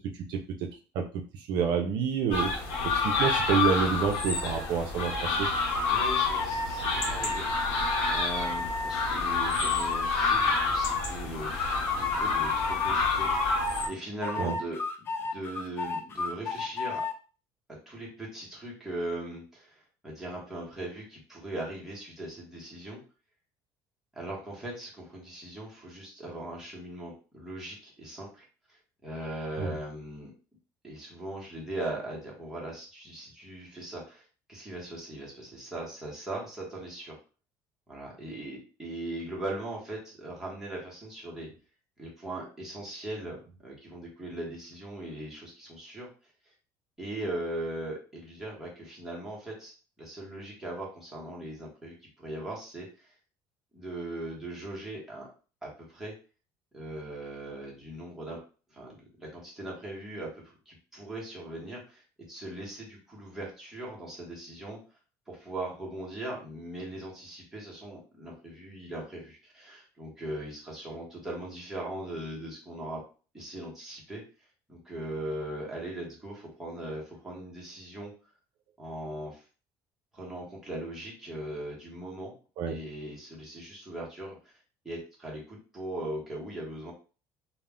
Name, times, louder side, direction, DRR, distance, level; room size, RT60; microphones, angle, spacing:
voice 1, 0.3-0.7 0.9-2.5 2.8-5.5 14.4-14.5 29.6-29.8 82.6-82.8, right 7 dB, 55° right, 3 dB, 0.4 m, -28 dB
sound 1, 2.3-13.9, left 4 dB, 85° left, 0.8 m, -29 dB
sound 2, 5.5-11.2 11.6-13.9 14.2-17.1, left 4 dB, 25° left, 0.3 m, -31 dB
voice 2, 5.9-14.8 15.3-17.1 17.7-23.0 24.1-28.4 28.7-30.3 30.8-34.2 34.5-37.2 37.9-41.5 42.0-46.1 47.0-53.1 53.7-55.3 55.6-56.1 56.7-58.4 58.7-64.8 65.3-73.0 73.3-74.2 74.7-78.1 78.8-79.4 80.1-82.3 82.7-84.5 84.8-86.9, right 1 dB, 5° right, -5 dB, 0.9 m, -39 dB
2.2 x 2.1 x 3.5 m, 0.36 s
cardioid pair, 160°, 9 cm